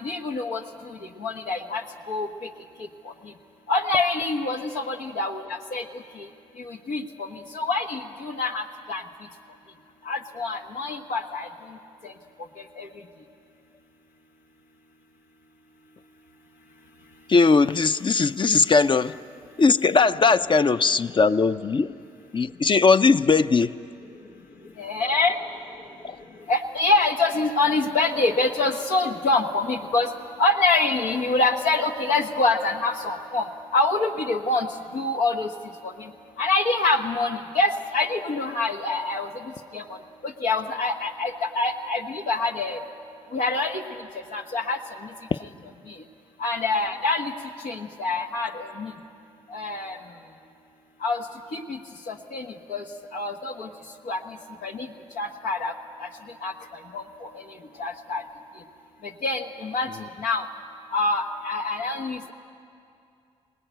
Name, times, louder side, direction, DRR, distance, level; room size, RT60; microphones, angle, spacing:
voice 1, 0.0-2.5 3.0-3.3 3.7-6.3 6.6-9.0 10.0-11.5 12.0-12.1 12.8-12.9 24.8-25.3 26.5-30.1 30.4-33.5 33.7-34.7 34.9-35.5 35.8-36.1 36.4-40.0 40.2-42.8 43.3-43.8 44.3-44.8 45.9-46.0 46.4-47.3 47.6-48.9 49.5-50.0 51.0-51.2 51.5-51.8 52.1-52.8 53.1-53.7 54.0-54.4 54.6-54.9 55.2-55.7 56.0-56.1 56.4-58.2 59.0-59.9 60.2-60.4 60.9-62.3, left 3 dB, 85° left, 2 dB, 1.4 m, -26 dB
voice 2, 17.3-19.1 19.6-21.9 22.3-23.7 26.0-26.2 60.0-60.1, left 4 dB, 40° left, 11 dB, 0.6 m, -19 dB
21.5 x 19.0 x 9.2 m, 2.5 s
supercardioid pair, 55°, 13 cm